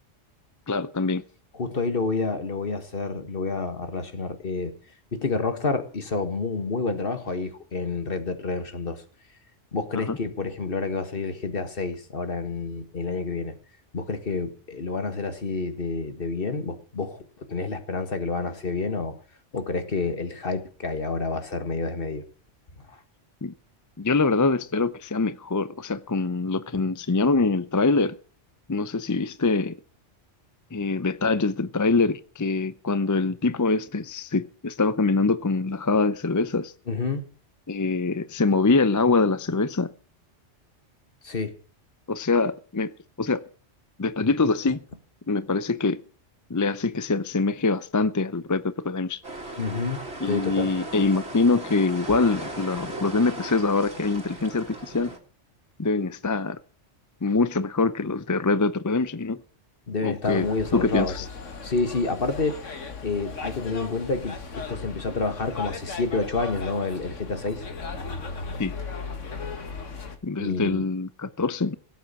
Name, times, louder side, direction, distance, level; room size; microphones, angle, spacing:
voice 1, 0.7-1.2 9.9-10.2 23.4-23.5 24.0-28.2 28.7-29.8 30.7-36.7 37.7-39.9 42.1-42.9 43.2-43.4 44.0-44.8 45.3-46.0 46.5-49.2 50.2-55.1 55.8-56.6 57.2-59.4 60.0-60.5 60.7-61.3 68.6-68.8 70.2-71.7, left 3 dB, 25° left, 0.4 m, -24 dB
voice 2, 1.6-4.7 5.1-9.0 9.7-13.5 13.9-19.2 19.5-22.2 26.7-26.8 36.9-37.2 41.2-41.5 49.6-50.0 50.3-50.7 59.9-61.2 61.6-62.6 63.0-67.6 70.4-70.9, left 3 dB, 50° left, 1.9 m, -29 dB
sound 1, 49.2-55.2, right 2 dB, 60° right, 2.4 m, -37 dB
sound 2, 60.2-70.2, left 4 dB, 85° left, 2.0 m, -37 dB
17.0 x 8.4 x 7.1 m
omnidirectional pair, 1.2 m